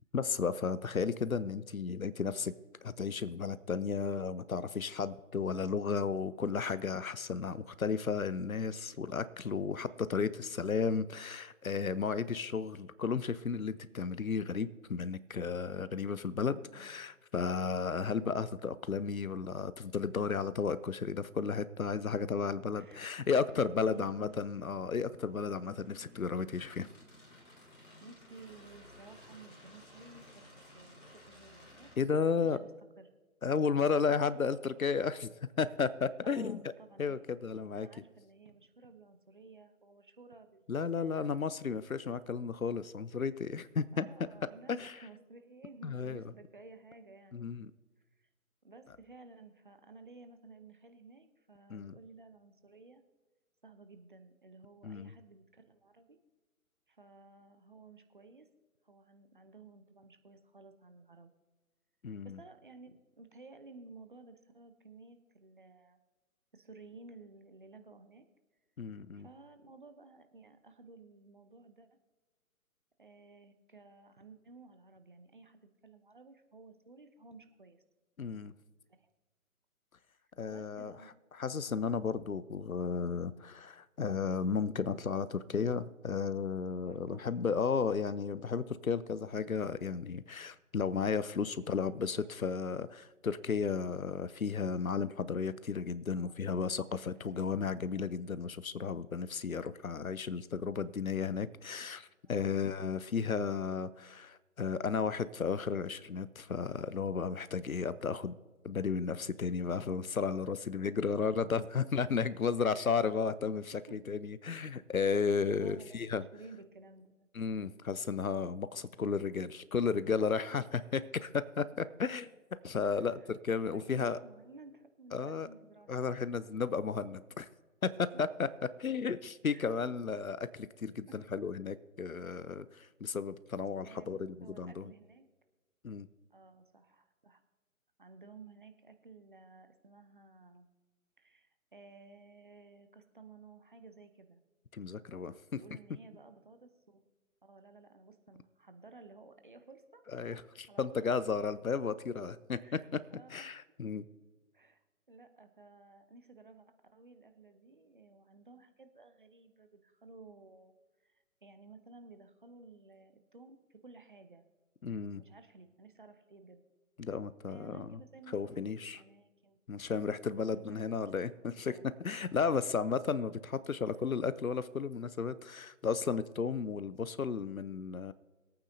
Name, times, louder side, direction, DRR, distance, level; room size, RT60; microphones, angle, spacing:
voice 1, 0.1-2.5 2.8-26.9 32.0-32.6 33.4-35.3 35.6-36.7 37.0-37.9 40.7-44.1 44.7-45.0 45.8-46.2 47.3-47.7 51.7-51.9 54.8-55.1 62.0-62.4 68.8-69.3 78.2-78.5 80.4-80.9 81.3-108.4 108.6-116.3 117.3-121.0 121.6-122.3 122.6-124.2 125.1-125.5 125.9-127.4 127.8-128.5 128.8-134.9 135.8-136.1 144.7-145.6 150.1-152.8 153.3-154.0 164.8-165.2 167.0-168.0 168.3-169.0 169.7-171.7 172.0-178.1, left 5 dB, 75° left, 16 dB, 0.7 m, -34 dB
voice 2, 16.5-16.9 22.8-24.5 27.8-32.7 33.0-33.1 33.6-34.2 36.2-37.2 37.5-41.3 43.9-47.5 48.2-48.3 48.6-53.0 53.6-56.2 56.9-58.5 58.8-61.3 62.2-66.0 66.5-68.3 69.1-71.9 73.0-77.8 79.0-79.1 80.5-81.1 81.4-81.5 86.8-87.6 91.6-91.7 92.1-92.3 96.2-97.1 102.2-102.5 110.8-111.3 112.6-112.9 115.6-117.3 121.0-121.1 122.8-123.3 123.6-126.2 129.4-129.7 131.1-131.3 133.8-135.2 136.3-137.4 138.0-140.7 141.2-144.4 145.5-147.0 147.4-150.0 150.3-150.4 150.7-151.3 152.6-153.7 154.5-154.8 155.1-160.7 161.0-164.4 165.2-166.6 167.5-169.6 170.4-171.2 171.6-171.9, right 3 dB, 35° right, 8 dB, 0.8 m, -55 dB
sound 1, 23.5-32.0, left 1 dB, 55° left, 4.5 m, -57 dB
22.5 x 8.9 x 2.7 m, 1.2 s
figure-of-eight pair, 150°, 42 cm